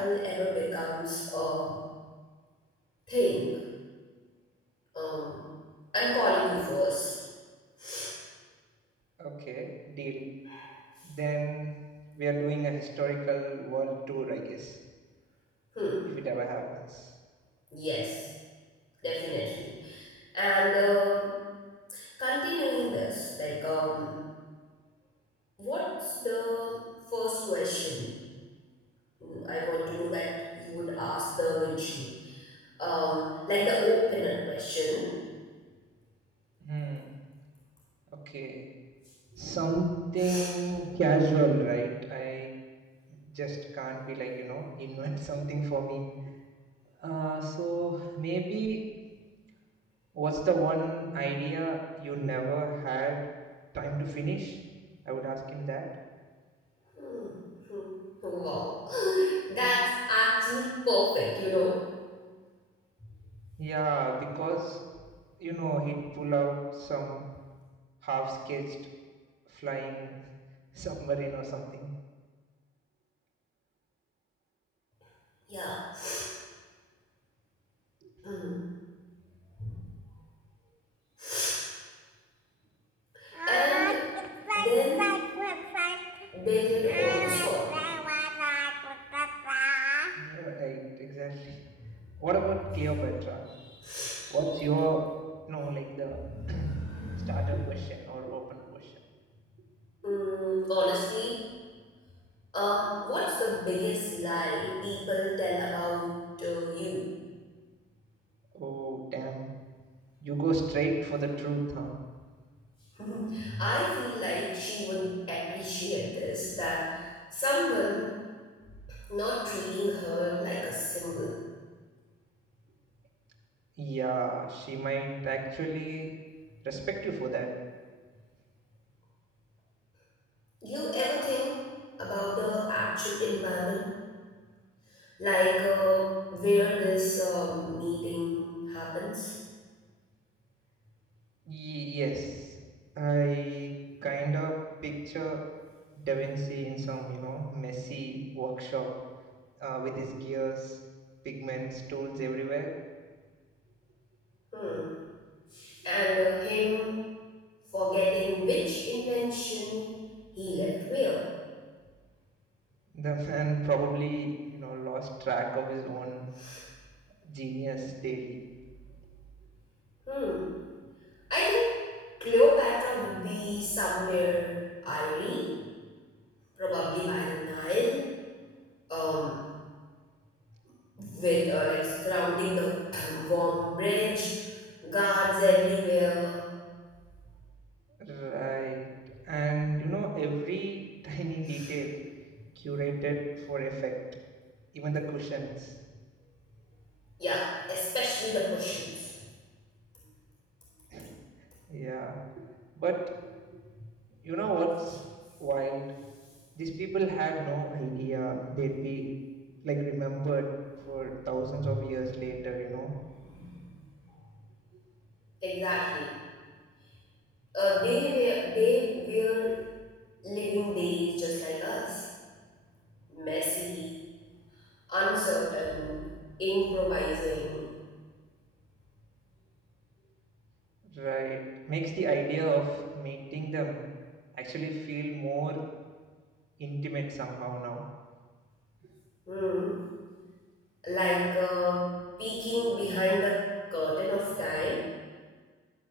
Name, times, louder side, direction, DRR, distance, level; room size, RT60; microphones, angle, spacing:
voice 1, 0.0-1.8 3.1-3.6 4.9-5.5 5.9-7.2 7.8-8.1 10.4-10.8 15.8-16.1 17.7-18.3 19.0-21.4 21.9-24.2 25.6-28.1 29.2-35.2 40.2-40.5 56.9-57.4 57.7-58.0 58.2-61.9 75.5-76.3 78.2-78.6 79.6-79.7 81.2-81.6 83.1-84.1 84.5-85.3 86.3-87.9 93.6-94.4 96.3-97.7 100.0-101.4 102.5-107.1 113.0-118.2 118.9-121.4 130.6-131.7 132.0-133.9 134.9-139.4 154.5-154.9 155.5-157.0 157.7-160.0 160.4-161.2 166.3-166.6 170.1-170.5 171.3-171.8 172.2-175.6 176.6-178.1 178.9-179.4 181.0-186.4 191.5-191.7 197.2-199.1 213.2-213.6 215.4-216.2 217.5-219.6 220.2-222.1 223.1-223.9 224.9-226.0 226.4-227.7 239.3-239.9 240.8-241.9 242.2-244.7, left 1 dB, 35° left, -5 dB, 3.7 m, -30 dB
voice 2, 9.2-10.3 11.0-11.8 12.2-14.8 16.1-17.1 36.6-37.1 38.3-38.7 39.3-42.5 43.3-46.1 47.0-48.8 50.1-53.2 53.7-54.6 55.1-55.9 63.6-64.8 65.4-67.3 68.0-68.8 69.5-70.1 70.7-71.9 78.0-78.1 90.2-91.6 92.2-93.4 94.3-95.1 95.5-96.2 96.5-96.7 97.3-98.9 100.1-100.2 108.5-109.5 110.2-111.9 123.8-126.1 126.6-127.5 131.2-131.3 141.5-142.6 143.0-143.7 144.0-145.4 146.0-148.9 149.6-150.8 151.2-152.7 162.9-166.3 167.2-168.4 188.0-188.9 189.2-192.0 192.6-194.0 194.7-195.8 200.9-201.2 201.7-202.2 202.8-203.3 204.2-205.0 205.4-205.9 206.6-209.1 209.6-210.5 210.8-212.9 230.8-233.9 234.3-235.6 236.6-237.8, right 4 dB, 60° right, 0 dB, 2.1 m, -32 dB
Speech, 83.4-86.3 86.9-90.1, right 2 dB, 10° right, 0.9 m, -30 dB
13.0 x 4.7 x 7.4 m, 1.5 s
cardioid pair, 90°, 20 cm